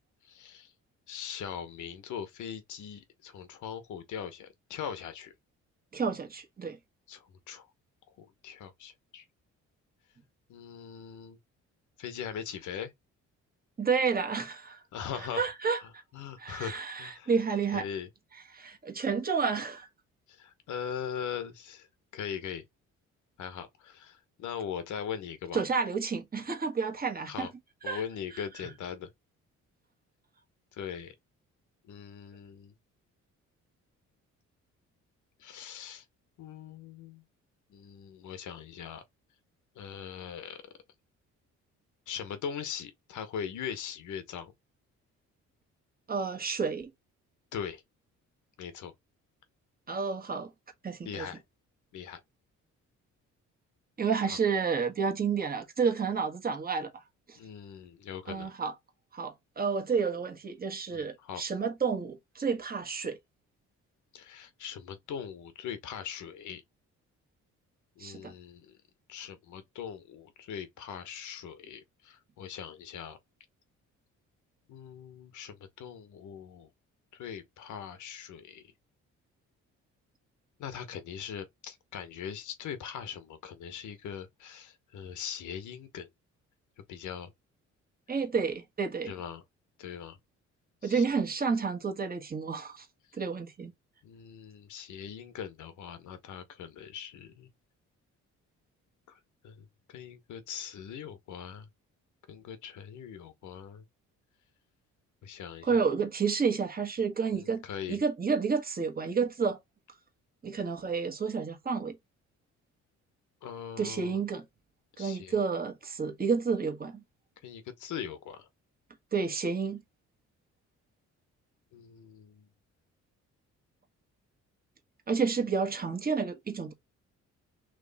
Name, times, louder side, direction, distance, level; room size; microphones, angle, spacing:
voice 1, 0.2-0.7 1.1-5.3 7.1-7.7 8.2-9.2 10.5-11.4 12.0-12.9 14.9-15.5 15.8-17.3 17.7-18.1 20.3-21.9 22.1-22.6 23.4-25.6 27.3-27.5 27.8-29.1 30.7-31.1 31.9-32.7 35.4-36.0 36.4-37.2 37.7-39.0 39.7-40.7 42.1-44.5 47.5-47.8 48.6-48.9 51.0-51.4 51.9-52.2 54.3-54.4 57.4-58.5 60.9-61.4 64.1-66.6 68.0-68.8 69.1-73.2 74.7-76.7 77.1-78.6 80.6-86.1 86.9-87.3 89.0-89.4 89.8-90.2 90.8-91.0 93.1-93.2 94.0-97.5 99.4-101.7 102.3-103.8 105.2-105.8 107.4-108.0 113.4-114.2 115.0-115.4 117.4-118.5 121.7-122.5, left 8 dB, 75° left, 1.1 m, -41 dB
voice 2, 5.9-6.8 13.8-14.8 15.3-15.8 16.4-17.9 18.5-19.9 25.5-27.5 27.9-28.0 28.3-28.4 46.1-46.9 49.9-50.5 50.8-51.3 54.0-56.9 57.3-57.4 58.3-58.7 59.1-63.2 68.0-68.3 88.1-89.1 90.8-92.9 93.2-93.7 105.6-107.6 107.9-109.6 110.4-112.0 113.8-114.4 115.0-117.0 119.1-119.8 125.1-126.7, right 5 dB, 30° right, 1.3 m, -30 dB
3.2 x 3.1 x 4.0 m
cardioid pair, 90°, 30 cm